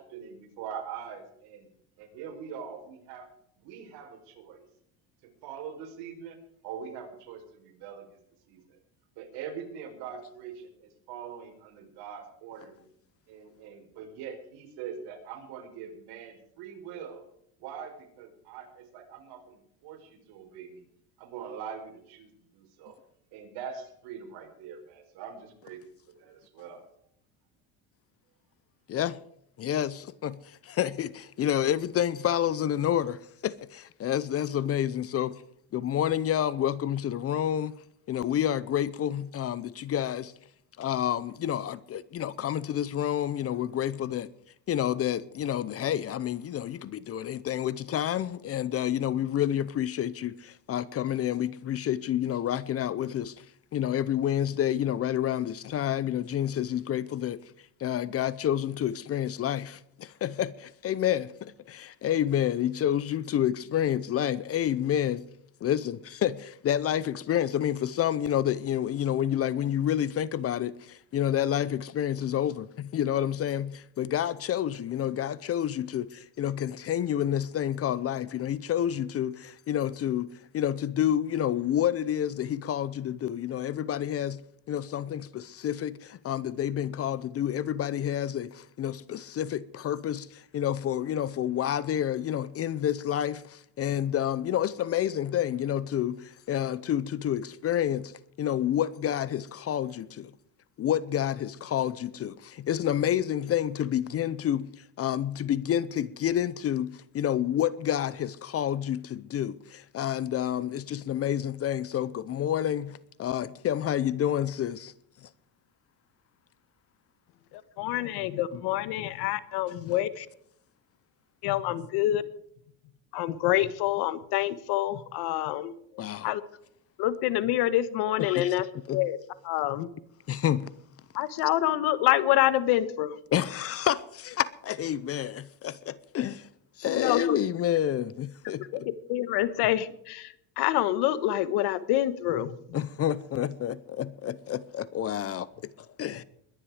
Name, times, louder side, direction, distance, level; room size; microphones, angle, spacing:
voice 1, 0.0-1.7 2.0-3.3 3.6-4.7 5.2-6.4 6.6-8.2 8.5-8.8 9.1-12.9 13.3-17.2 17.6-20.8 21.2-23.0 23.3-25.8 26.1-26.8, right 7 dB, 70° right, 4.8 m, -43 dB
voice 2, 29.6-35.4 35.7-37.8 38.1-40.3 40.8-44.3 44.7-53.4 53.7-57.4 57.8-65.2 65.6-80.3 80.5-84.4 84.7-98.1 98.4-100.3 100.8-114.9 115.2-115.3 119.7-119.8 120.2-120.3 126.0-126.3 128.2-128.6 128.9-129.0 130.3-130.7 133.3-136.5 136.8-138.9 142.7-146.2, left 10 dB, 35° left, 0.7 m, -29 dB
voice 3, 117.8-120.1 121.4-122.2 123.1-125.7 126.2-126.4 127.0-128.6 128.9-129.2 129.4-129.9 131.1-133.1 136.9-137.2 138.7-138.8 139.1-142.6, left 14 dB, 70° left, 1.3 m, -26 dB
21.5 x 11.0 x 4.9 m
cardioid pair, 130°, 41 cm